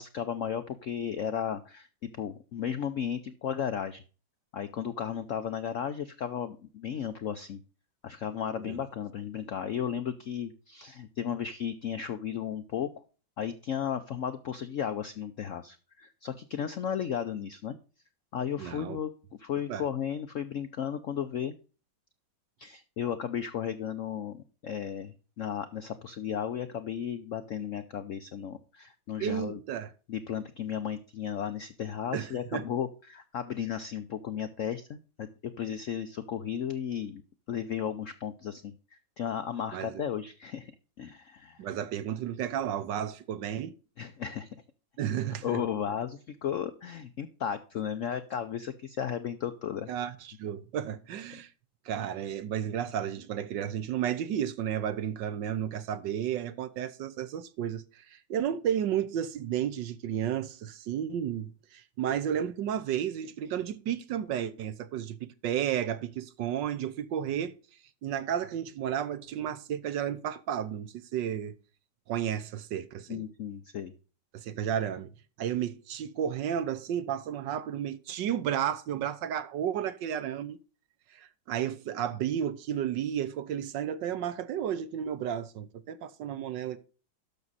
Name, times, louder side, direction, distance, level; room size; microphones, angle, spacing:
voice 1, 0.0-4.0 4.5-7.6 8.0-12.9 13.4-17.8 18.3-19.1 19.4-21.5 22.6-29.6 30.1-37.2 37.5-40.7 41.0-41.6 44.0-44.5 45.4-49.9 73.1-73.9, left 8 dB, 70° left, 0.7 m, -34 dB
voice 2, 18.6-19.0 19.7-19.9 29.2-29.9 32.1-32.6 39.7-40.0 41.6-43.7 45.0-45.6 49.9-51.5 51.8-67.5 68.0-71.5 72.1-73.2 74.3-75.1 75.4-80.6 81.1-86.8, right 9 dB, 75° right, 1.4 m, -32 dB
12.0 x 6.2 x 4.0 m
omnidirectional pair, 2.1 m